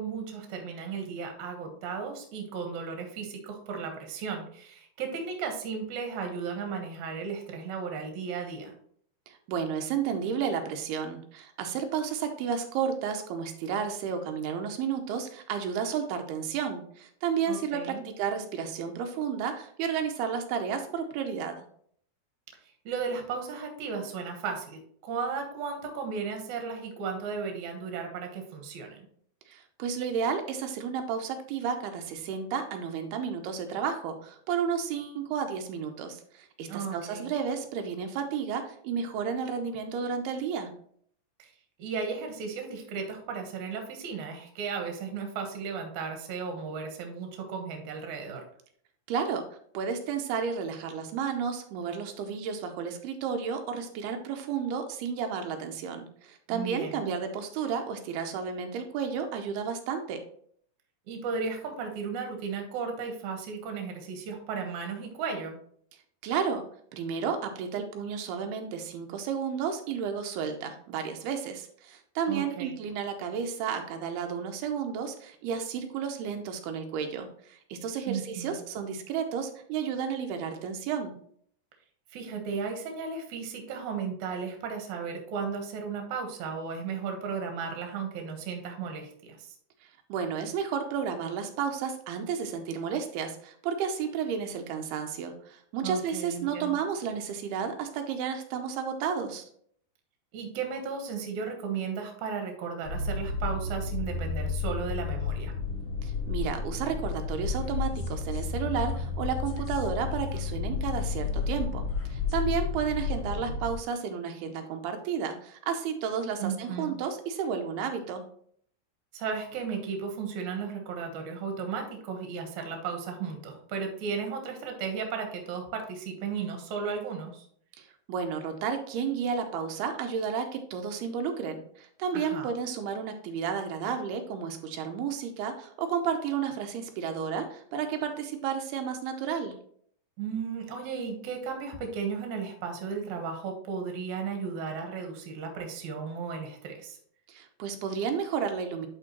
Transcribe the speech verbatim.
Muchos terminan el día agotados y con dolores físicos por la presión. ¿Qué técnicas simples ayudan a manejar el estrés laboral día a día? Bueno, es entendible la presión. Hacer pausas activas cortas, como estirarse o caminar unos minutos, ayuda a soltar tensión. También Ok. sirve practicar respiración profunda y organizar las tareas por prioridad. Lo de las pausas activas suena fácil. ¿Cada cuánto conviene hacerlas y cuánto deberían durar para que funcionen? Pues lo ideal es hacer una pausa activa cada sesenta a noventa minutos de trabajo, por unos cinco a diez minutos. Estas Ok. pausas breves previenen fatiga y mejoran el rendimiento durante el día. ¿Y hay ejercicios discretos para hacer en la oficina? Es que a veces no es fácil levantarse o moverse mucho con gente alrededor. Claro, puedes tensar y relajar las manos, mover los tobillos bajo el escritorio o respirar profundo sin llamar la atención. También Bien. cambiar de postura o estirar suavemente el cuello ayuda bastante. ¿Y podrías compartir una rutina corta y fácil con ejercicios para manos y cuello? Claro, primero aprieta el puño suavemente cinco segundos y luego suelta, varias veces. Ok. También inclina la cabeza a cada lado unos segundos y haz círculos lentos con el cuello. Estos ejercicios Ujú. son discretos y ayudan a liberar tensión. Fíjate, ¿hay señales físicas o mentales para saber cuándo hacer una pausa o es mejor programarlas aunque no sientas molestias? Bueno, es mejor programar las pausas antes de sentir molestias, porque así previenes el cansancio. Muchas Ok, veces no entiendo. tomamos la necesidad hasta que ya estamos agotados. ¿Y qué método sencillo recomiendas para recordar hacer las pausas sin depender solo de la memoria? Mira, usa recordatorios automáticos en el celular o la computadora para que suenen cada cierto tiempo. También pueden agendar las pausas en una agenda compartida, así todos las hacen Ujú. juntos y se vuelve un hábito. Sabes que en mi equipo funcionan los recordatorios automáticos y hacer la pausa juntos, pero ¿tienes otra estrategia para que todos participen y no solo algunos? Bueno, rotar quién guía la pausa ayudará a que todos se involucren. También Ajá. pueden sumar una actividad agradable como escuchar música o compartir una frase inspiradora para que participar sea más natural. Mm, oye, ¿y qué cambios pequeños en el espacio del trabajo podrían ayudar a reducir la presión o el estrés? Pues podrían mejorar la iluminación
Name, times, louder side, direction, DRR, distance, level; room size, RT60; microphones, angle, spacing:
voice 1, 0.0-8.7 17.5-18.1 22.9-29.1 36.7-37.3 41.4-41.5 41.8-48.4 56.5-57.1 61.1-65.6 72.3-72.8 78.1-78.6 82.1-89.5 95.8-96.8 100.3-105.5 116.4-117.0 119.1-127.5 132.1-132.5 140.2-147.0, right 5 dB, 65° right, 4 dB, 2.2 m, -35 dB
voice 2, 9.3-21.6 29.5-40.7 49.1-49.5 49.7-60.2 66.2-66.7 66.9-81.1 90.1-99.4 106.0-118.2 127.8-139.6 147.3-148.9, right 7 dB, 90° right, 5 dB, 2.6 m, -32 dB
sound 1, 102.8-113.7, left 4 dB, 85° left, 1.1 m, -32 dB
10.0 x 4.4 x 3.0 m, 0.62 s
omnidirectional pair, 4.6 m